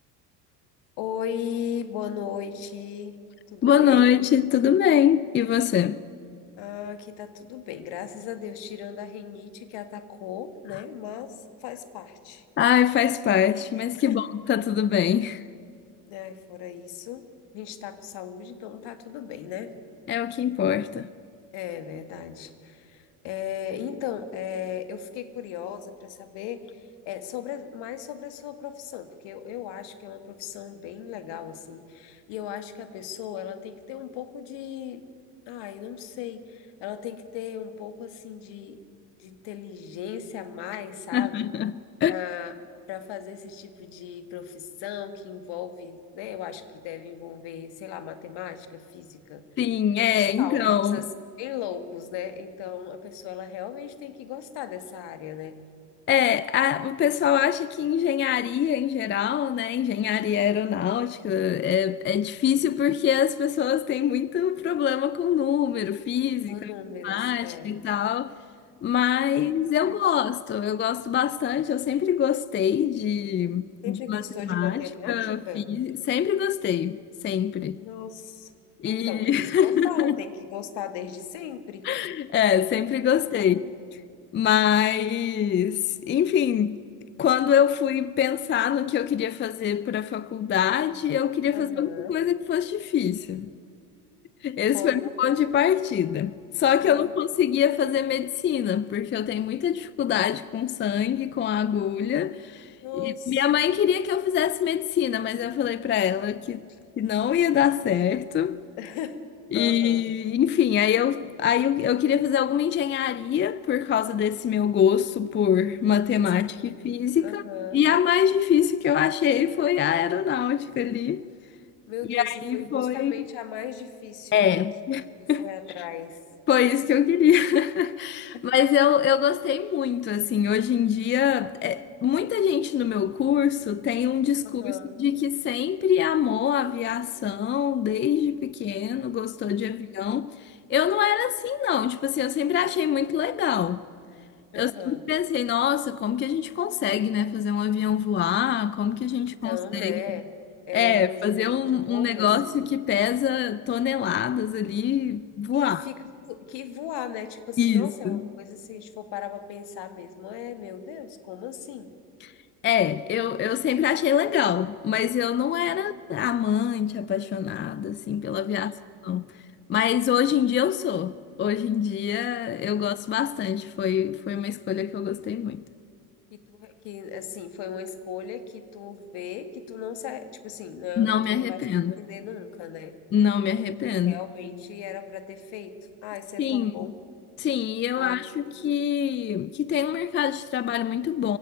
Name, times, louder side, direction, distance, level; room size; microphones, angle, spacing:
voice 1, 1.0-3.2 3.5-4.1 6.6-12.4 14.0-14.2 16.1-17.3 17.5-19.7 21.5-35.0 35.5-38.8 39.2-41.5 42.1-42.5 42.9-49.4 50.1-50.6 50.9-51.1 51.4-55.6 66.5-67.7 69.3-70.0 73.8-75.7 77.8-78.5 78.8-79.3 79.6-81.9 83.4-83.7 91.5-92.2 94.7-95.1 96.8-97.2 102.8-103.4 108.8-109.2 109.5-110.1 116.5-116.8 117.2-117.8 121.9-124.5 125.2-126.2 126.9-127.0 134.4-135.0 139.7-139.9 144.5-145.0 149.2-150.3 150.7-152.6 155.5-161.9 163.5-163.6 165.6-165.9 168.5-168.9 176.3-181.6 182.0-183.0 183.6-183.7 184.0-187.0 188.0-188.8, left 9 dB, 60° left, 2.0 m, -37 dB
voice 2, 3.6-6.0 12.6-15.4 20.1-21.1 41.1-41.7 42.0-42.2 49.6-51.0 56.1-66.7 67.0-68.3 68.8-77.0 77.2-77.8 78.8-80.2 81.8-83.6 84.3-86.8 87.2-93.5 94.4-106.7 107.0-108.6 109.5-117.4 117.7-121.3 122.1-123.1 124.3-125.4 126.5-134.7 135.0-143.8 144.6-150.0 150.7-155.9 157.6-158.2 162.2-162.3 162.6-168.7 169.0-169.2 169.7-175.6 181.0-182.0 183.1-184.2 186.4-186.9 187.4-191.4, left 9 dB, 25° left, 0.5 m, -24 dB
25.0 x 16.5 x 9.3 m
hypercardioid pair, 65°, 47 cm